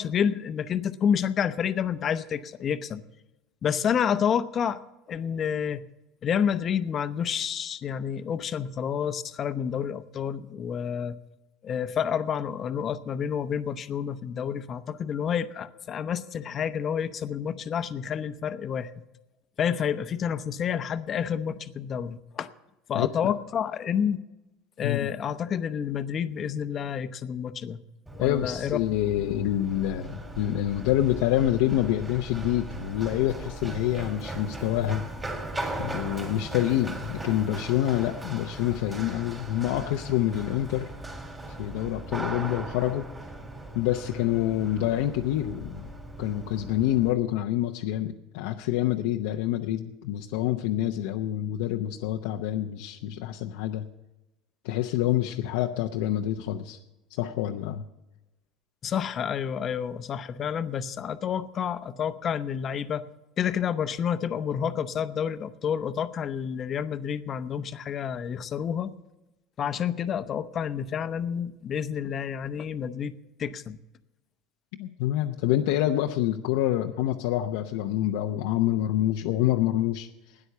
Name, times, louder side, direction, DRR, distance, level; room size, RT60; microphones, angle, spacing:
voice 1, 0.0-3.0 3.6-4.8 5.1-5.9 6.2-11.2 11.6-18.9 19.6-22.5 22.9-24.2 24.8-27.8 28.2-28.8 58.8-63.0 63.4-68.9 69.6-73.1 73.4-73.8, left 8 dB, 40° left, 11 dB, 0.8 m, -29 dB
voice 2, 22.9-23.3 24.8-25.1 28.2-35.1 35.8-40.9 41.6-43.1 43.7-45.9 46.2-53.9 54.6-56.8 57.1-57.8 74.8-80.1, left 13 dB, 80° left, 2 dB, 0.7 m, -27 dB
Run, 28.1-47.1, right 1 dB, 15° right, 3.4 m, -38 dB
13.0 x 9.9 x 6.8 m, 0.99 s
supercardioid pair, 110°, 0 cm